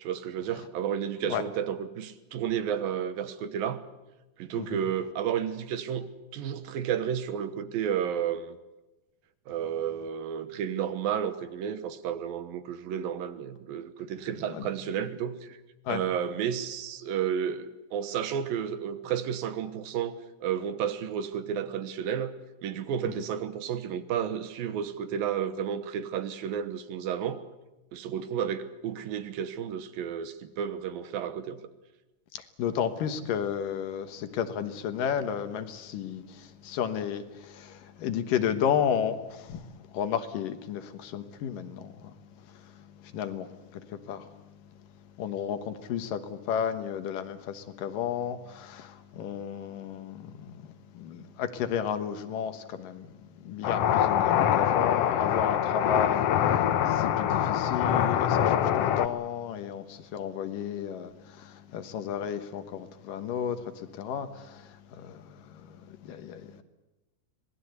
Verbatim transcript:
Tu vois ce que je veux dire? Avoir une éducation Ouais. peut-être un peu plus tournée vers, euh, vers ce côté-là, plutôt que avoir une éducation toujours très cadrée sur le côté euh, euh, très normal, entre guillemets. Enfin, c'est pas vraiment le mot que je voulais, normal, mais le côté très tra- Ouais. traditionnel plutôt. Ouais. Euh, mais euh, en sachant que euh, presque cinquante pour cent euh, vont pas suivre ce côté-là traditionnel. Mais du coup, en fait, les cinquante pour cent qui vont pas suivre ce côté-là euh, vraiment très traditionnel de ce qu'on faisait avant, se retrouvent avec aucune éducation de ce que, ce qu'ils peuvent vraiment faire à côté, en fait. D'autant plus que ces cas traditionnels, euh, même si, si on est éduqué dedans, on remarque qu'ils qu'ils ne fonctionnent plus maintenant, hein, finalement, quelque part. On ne rencontre plus sa compagne de la même façon qu'avant. On... Acquérir un logement, c'est quand même bien plus onéreux qu'avant. Avoir un travail, c'est plus difficile, et ça change tout le temps, et on se fait renvoyer euh, sans arrêt, il faut encore en trouver un autre, et cetera. Euh, y a- y a-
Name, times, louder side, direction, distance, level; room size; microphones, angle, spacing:
voice 1, 0.0-3.8 4.4-8.6 9.5-15.6 15.9-22.4 22.6-27.4 27.9-31.6, right 8 dB, 80° right, 3.0 m, -32 dB
voice 2, 32.3-39.7 39.9-42.2 42.5-44.3 45.2-50.6 50.9-53.1 53.4-56.6 56.9-66.6, left 8 dB, 70° left, 2.8 m, -33 dB
sound 1, 53.6-59.1, left 10 dB, 90° left, 1.3 m, -24 dB
25.5 x 19.0 x 8.1 m
omnidirectional pair, 4.1 m